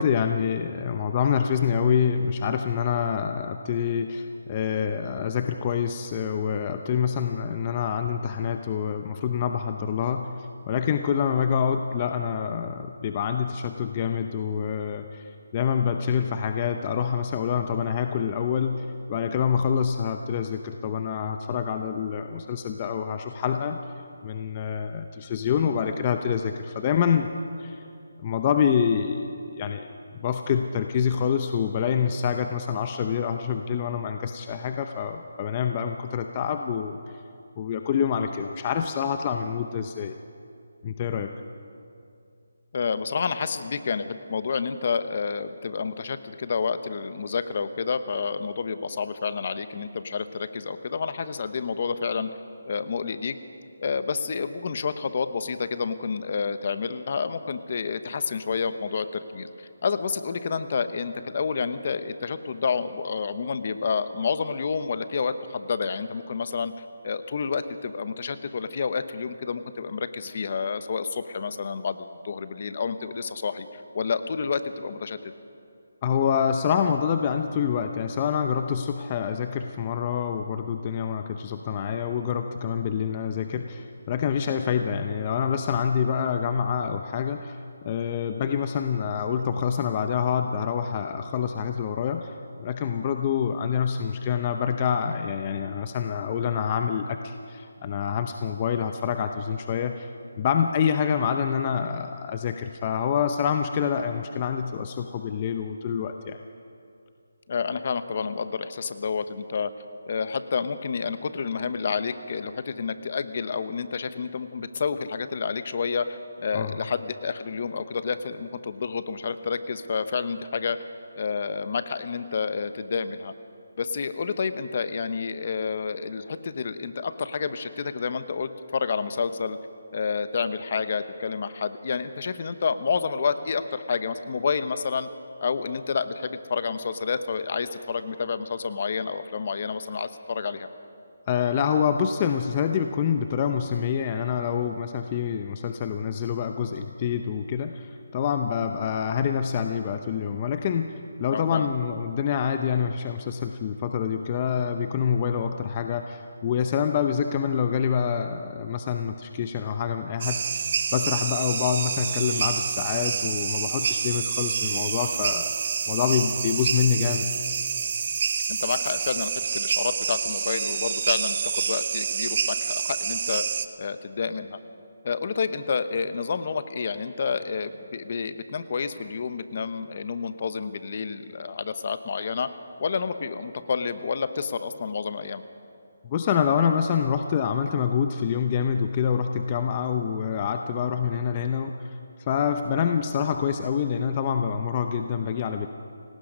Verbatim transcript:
يعني الموضوع منرفزني أوي، مش عارف إن أنا أبتدي آآ أذاكر كويس، وأبتدي مثلًا إن أنا عندي امتحانات والمفروض إن أنا باحضّر لها، ولكن كل ما باجي أقعد لأ، أنا بيبقى عندي تشتُّت جامد، ودايمًا باتشغل في حاجات، أروح مثلًا أقول أنا طَب أنا هاكل الأول، وبعد كده أمّا أخلّص هابتدي أذاكر، طَب أنا هاتفرّج على المسلسل ده أو هاشوف حلقة من التلفزيون وبعد كده هابتدي أذاكر، فدايمًا الموضوع بي يعني بافقد تركيزي خالص، وبالاقي إن الساعة جات مثلًا عشرة بالليل أو حداشر بالليل وأنا ما أنجزتش أي حاجة، ف فبانام بقى من كتر التعب، و وبيبقى كل يوم على كده، مش عارف الصراحة أطلع من الmood ده إزاي، أنت إيه رأيك؟ آآ بصراحة أنا حاسس بيك يعني حتّة موضوع إن أنت آآ بتبقى متشتت كده وقت المذاكرة وكده، فالموضوع بيبقى صعب فعلًا عليك إن أنت مش عارف تركّز أو كده، فأنا حاسس قد إيه الموضوع ده فعلًا آآ مُقلق ليك. آآ بس ممكن شوية خطوات بسيطة كده ممكن آآ تعملها، ممكن ت تحسّن شوية في موضوع التركيز. عايزك بس تقول لي كده أنت أنت في الأول يعني أنت التشتت ده ع عمومًا بيبقى معظم اليوم والّا في أوقات محددة؟ يعني أنت ممكن مثلًا آآ طول الوقت بتبقى متشتت والّا في أوقات في اليوم كده ممكن تبقى مركّز فيها، سواء الصبح مثلًا، بعد الضهر، بالليل، أول ما بتبقى لسه صاحي، والّا طول الوقت بتبقى متشتت؟ هو الصراحة الموضوع ده بيبقى عندي طول الوقت، يعني سواء أنا جرّبت الصبح أذاكر في مرّة وبرضه الدنيا ما كانتش ضابطة معايا، وجرّبت كمان بالليل إن أنا أذاكر، ولكن ما فيش أي فايدة، يعني لو أنا مثلًا عندي بقى جامعة أو حاجة آآ، باجي مثلًا أقول طب خلاص أنا بعديها هاقعد هاروّح أخلّص الحاجات اللي ورايا، ولكن برضه عندي نفس المشكلة إن أنا بارجع ي يعني أنا مثلًا أقول أنا هاعمل أكل، أنا هامسك الموبايل، هاتفرّج على التلفزيون شوية، باعمل أي حاجة ما عدا إن أنا أذاكر، فهو الصراحة المشكلة لأ، المشكلة عندي بتبقى الصبح وبالليل وطول الوقت يعني. آآ أنا فاهمك طبعًا ومقدّر إحساسك دوّة، أنت آآ حتى ممكن يعني كتر المهام اللي عليك لو حتّة إنّك تأجّل أو إن أنت شايف إن أنت ممكن بتسوّف الحاجات اللي عليك شوية آآ آه. لحد آخر اليوم أو كده، تلاقيك ف ممكن تتضغط ومش عارف تركّز، ففعلًا دي حاجة آآ معاك حق إن أنت آآ تتضايق منها. بس قُل لي طيب أنت يعني آآ ال حتّة ال أنت أكتر حاجة بتشتّتك زي ما أنت قُلت تتفرّج على مسلسل، آآ تعمل حاجة، تتكلّم مع حد، يعني أنت شايف إن أنت معظم الوقت إيه أكتر حاجة مثلًا الموبايل مثلًا أو إن أنت لأ، بتحب تتفرّج على مسلسلات، فعايز تتفرّج متابع مسلسل معيّن أو أفلام معيّنة مثلًا عايز تتفرّج عليها؟ آآ لأ، هو بُص المسلسلات دي بتكون بطريقة موسمية، يعني أنا لو مثلًا في مسلسل ونزّلوا بقى جزء جديد وكده، طبعًا بابقى هاري نفسي عليه بقى طول اليوم، ولكن لو آه فاهمك. طبعًا الدنيا عادي يعني ما فيش أي مسلسل في الفترة دي وكده، بيكون الموبايل هو أكتر حاجة، ويا سلام بقى بالذات كمان لو جالي بقى مثلًا notification أو حاجة من أي حد، باسرح بقى وباقعد مثلًا أتكلم معاه بالساعات وما باحطش limit خالص للموضوع، فالموضوع بي بيبوظ منّي جامد. أنت معاك حق فعلًا حتّة الإشعارات بتاعة الموبايل وبرضه فعلًا بتاخد وقت كبير ومعاك ح حق إن أنت آآ تتضايق منها. آآ قُل لي طيب أنت آآ نظام نومك إيه؟ يعني أنت آآ ب ب بتنام كويس في اليوم، بتنام آه، نوم منتظم بالليل آه، عدد ساعات معيّنة والّا نومك بيبقى متقلّب والّا بتسهر أصلًا معظم الأيام؟ بُص، أنا لو أنا مثلًا رُحت عملت مجهود في اليوم جامد وكده ورُحت الجامعة وقعدت بقى أروح من هنا لهنا، فبانام الصراحة كويس أوي، لإن أنا طبعًا بابقى مرهق جدًا، باجي على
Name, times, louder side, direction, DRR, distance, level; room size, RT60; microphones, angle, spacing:
voice 1, 0.0-10.3 10.7-15.2 15.5-23.8 24.2-27.3 27.6-27.8 28.2-29.9 30.2-37.0 37.6-40.2 40.8-41.3 76.0-92.3 92.6-100.1 100.4-106.4 116.5-116.7 141.3-165.5 165.9-167.3 186.0-191.9 192.2-195.7, left 7 dB, 25° left, 6 dB, 0.7 m, -26 dB
voice 2, 42.7-52.3 52.6-53.4 53.8-66.7 67.0-75.2 107.5-109.7 110.1-120.8 121.2-123.3 123.8-129.6 129.9-135.1 135.4-140.7 151.3-151.7 168.5-173.4 173.8-174.6 175.0-182.5 182.8-185.4, left 5 dB, 45° left, 11 dB, 1.0 m, -29 dB
sound 1, 160.2-173.7, right 6 dB, 45° right, 0.8 m, -27 dB
27.5 x 18.5 x 5.3 m, 2.5 s
figure-of-eight pair, 165°, 0 cm